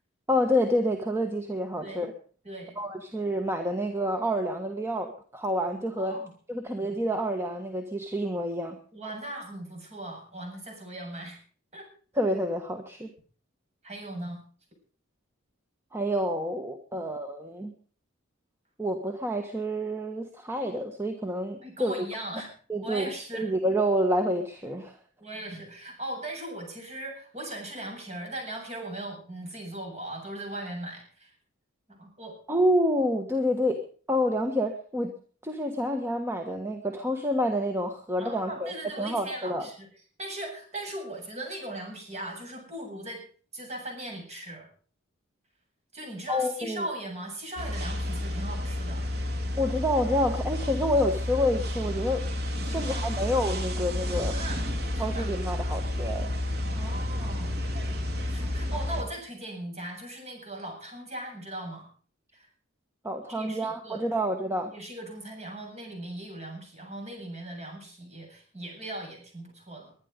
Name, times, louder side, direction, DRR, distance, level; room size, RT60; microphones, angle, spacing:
voice 1, 0.3-2.1 2.8-6.2 6.5-8.8 12.2-13.1 15.9-17.7 18.8-22.0 22.7-23.1 23.3-24.9 32.5-33.8 34.1-35.1 35.4-38.7 39.0-39.7 46.3-46.9 49.6-52.2 52.6-54.4 55.0-56.3 63.0-64.7, equal, 10° right, 5 dB, 1.5 m, -28 dB
voice 2, 2.4-2.8 6.0-6.3 6.8-7.0 8.9-11.4 11.7-11.9 13.8-14.4 21.6-22.5 22.8-23.5 25.2-31.3 31.9-32.4 38.2-39.9 40.2-43.2 43.5-44.7 45.9-49.1 52.6-53.2 54.1-54.6 54.9-55.3 56.7-57.6 58.2-61.9 62.3-62.5 63.3-64.3 64.7-69.9, right 1 dB, 35° right, 2 dB, 7.9 m, -39 dB
sound 1, 47.6-59.0, left 1 dB, 55° right, 2.8 m, -31 dB
22.0 x 10.5 x 5.4 m, 0.43 s
head